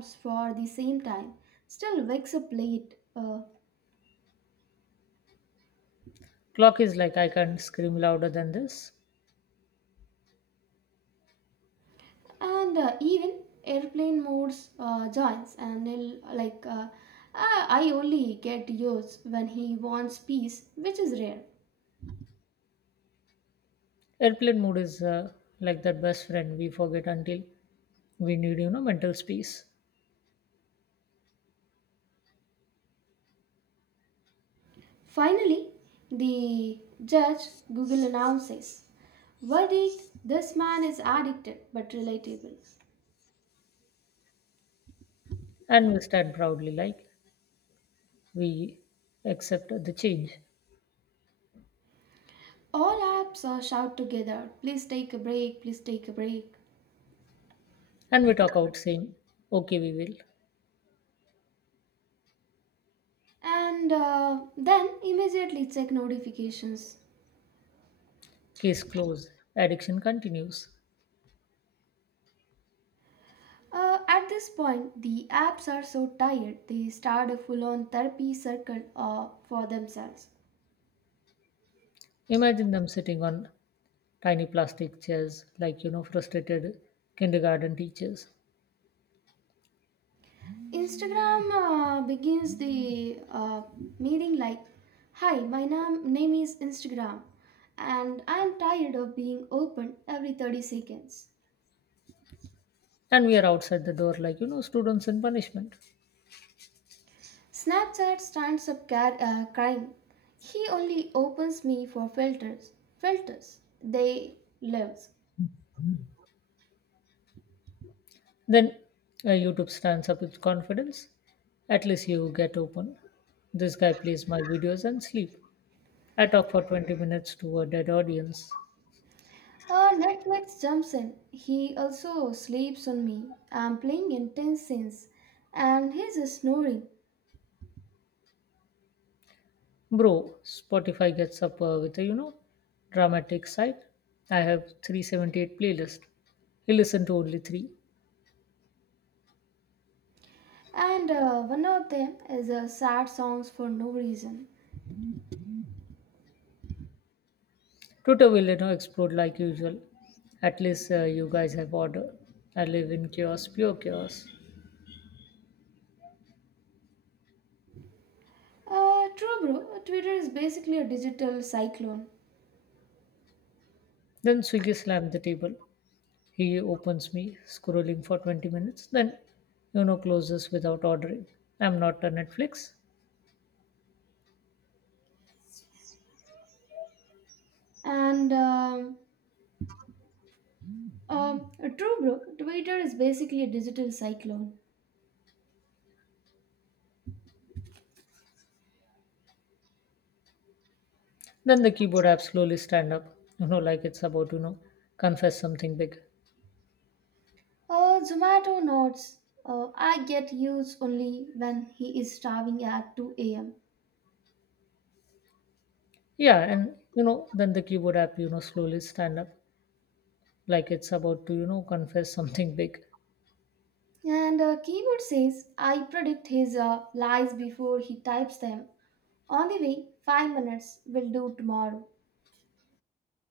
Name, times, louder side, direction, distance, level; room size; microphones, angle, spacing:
voice 1, 0.0-1.3 1.8-2.9 3.2-3.5 12.4-21.5 22.0-22.2 35.1-35.7 36.1-38.8 39.4-42.6 45.3-45.4 52.3-56.5 63.4-66.9 68.6-68.7 73.4-80.2 90.4-94.7 95.1-97.2 97.8-101.1 107.2-109.9 110.4-112.7 113.0-113.5 113.8-115.0 129.3-135.0 135.5-136.9 150.5-154.5 154.9-155.7 156.6-156.9 167.8-167.9 168.7-172.1 185.9-186.0 186.3-186.4 187.8-189.0 190.6-194.6 207.7-209.1 209.4-213.5 224.0-228.7 229.3-231.8, right 7 dB, 85° right, 1.3 m, -29 dB
voice 2, 6.5-8.9 24.2-25.3 25.6-27.4 28.2-29.6 45.7-46.9 48.3-48.7 49.2-50.4 58.1-59.1 59.5-60.2 68.6-69.3 69.6-70.7 82.3-83.5 84.2-86.8 87.2-88.2 103.1-105.7 106.3-106.4 115.4-115.5 115.8-116.1 118.5-118.7 119.2-121.0 121.7-122.9 123.5-125.3 126.2-128.6 129.6-129.7 139.9-142.3 142.9-143.8 144.3-146.0 146.7-147.7 158.0-159.8 160.4-162.2 162.6-164.4 164.9-165.0 174.2-175.6 176.4-179.2 179.7-181.2 181.6-182.7 186.7-186.9 201.4-203.0 203.4-204.6 205.0-205.9 216.2-219.3 220.5-222.7, left 8 dB, 80° left, 1.0 m, -26 dB
27.5 x 16.0 x 3.0 m
wide cardioid pair, 100°, 16 cm